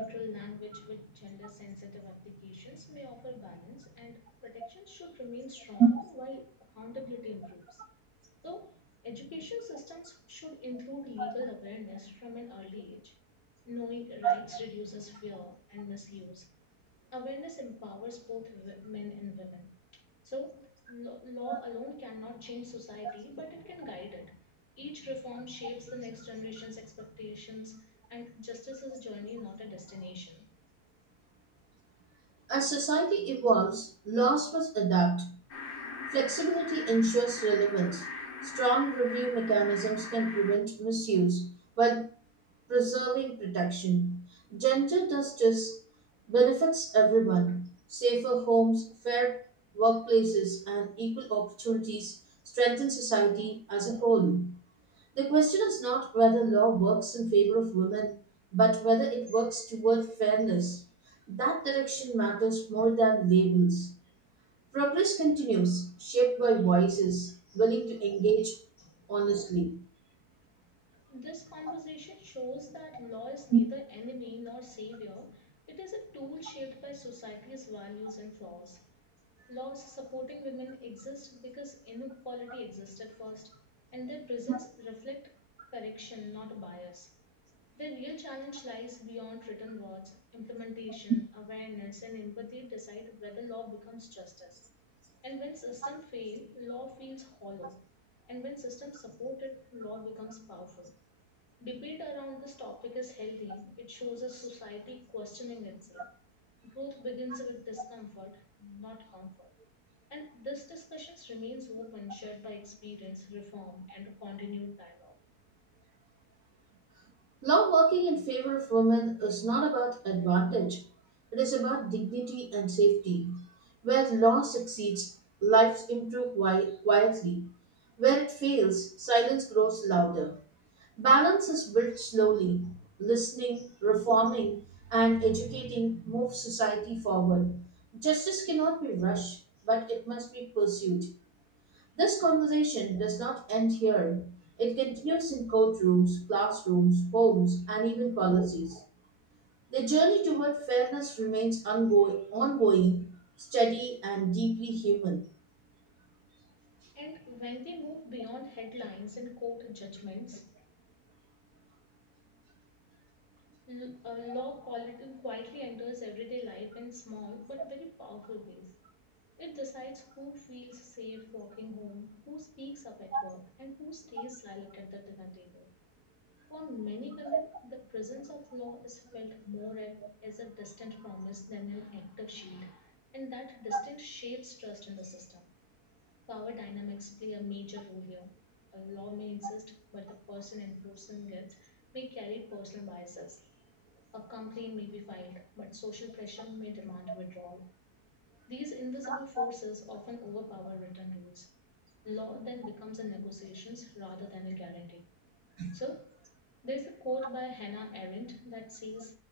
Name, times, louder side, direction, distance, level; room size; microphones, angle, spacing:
voice 1, 0.0-7.8 8.4-8.8 9.0-13.2 13.7-16.5 17.1-24.4 24.8-30.5 67.5-67.6 68.8-69.1 71.1-78.9 79.5-83.6 83.9-85.4 85.7-87.1 87.8-94.6 95.2-97.8 98.3-100.9 101.6-106.1 106.6-109.5 110.1-115.1 133.5-133.8 147.8-148.0 157.0-160.5 163.7-168.7 169.4-175.7 176.5-185.4 186.3-188.3 188.7-193.5 194.1-197.7 198.5-201.5 202.0-205.0 205.7-206.2 206.6-209.1, left 2 dB, 50° left, 3.9 m, -42 dB
voice 2, 32.5-35.4 36.1-38.1 38.4-42.1 42.7-45.8 46.3-49.5 49.8-52.2 52.5-54.6 55.2-58.2 58.5-60.8 61.3-63.9 64.7-68.6 69.1-69.8 73.5-73.6 84.5-84.6 106.0-106.1 117.4-120.8 121.3-123.5 123.8-125.2 125.4-127.5 128.0-130.4 131.0-134.6 134.9-137.7 138.0-139.4 139.7-141.1 142.0-148.8 149.7-155.2 173.1-173.2 177.3-177.4 183.7-183.8 199.1-199.4 205.6-205.8, right 4 dB, 60° right, 1.8 m, -27 dB
sound 1, 35.5-40.6, left 4 dB, 85° left, 2.0 m, -41 dB
8.2 x 4.5 x 5.2 m
omnidirectional pair, 1.7 m